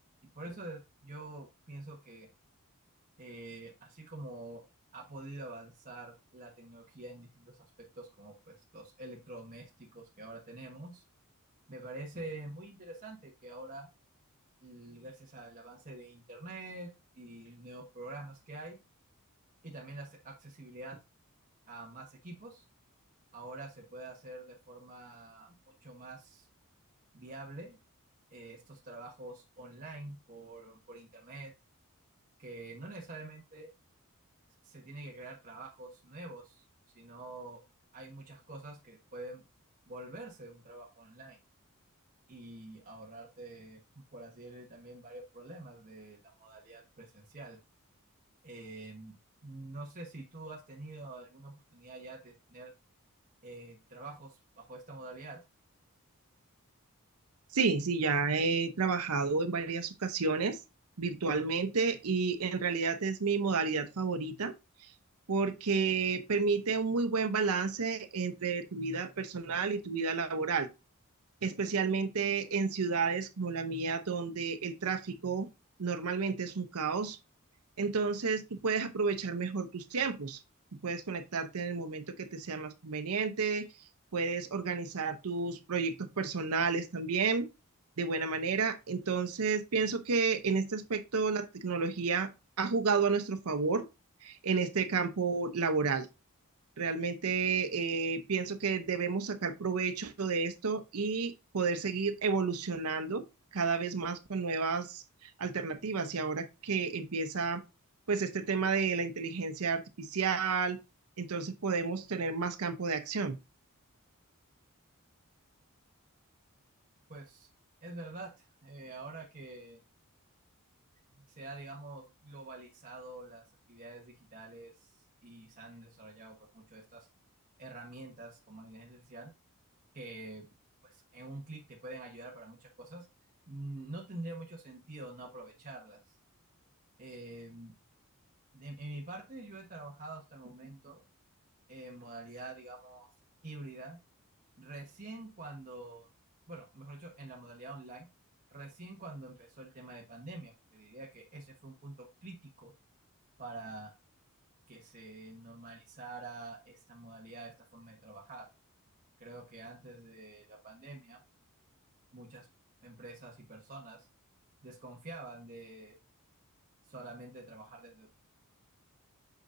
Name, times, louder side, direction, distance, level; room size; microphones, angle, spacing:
voice 1, 0.2-2.3 3.2-4.6 4.9-11.0 11.7-13.9 14.6-16.9 17.1-18.8 19.6-21.0 21.7-22.7 23.3-26.5 27.1-27.8 28.3-31.5 32.4-33.7 34.6-36.6 36.9-37.6 37.9-39.4 39.9-41.4 42.3-47.6 48.4-49.2 49.4-52.7 53.4-55.4 117.1-117.5 117.8-118.3 118.6-119.8 121.2-124.9 125.2-127.1 127.6-129.3 129.9-130.5 130.8-133.1 133.5-136.0 137.0-137.7 138.5-141.0 141.7-143.1 143.4-144.0 144.6-146.1 146.5-148.1 148.5-152.7 153.4-153.9 154.7-158.5 159.2-161.2 162.1-162.5 162.8-164.1 164.6-165.9 166.9-168.1, right 2 dB, 40° right, 1.3 m, -47 dB
voice 2, 57.5-60.6 61.0-64.5 65.3-70.7 71.4-75.5 75.8-77.2 77.8-80.4 80.8-83.7 84.1-87.5 88.0-92.3 92.6-93.9 94.2-96.1 96.8-103.3 103.5-107.6 108.1-110.8 111.2-113.4, right 4 dB, 90° right, 0.8 m, -31 dB
8.1 x 5.1 x 2.6 m
head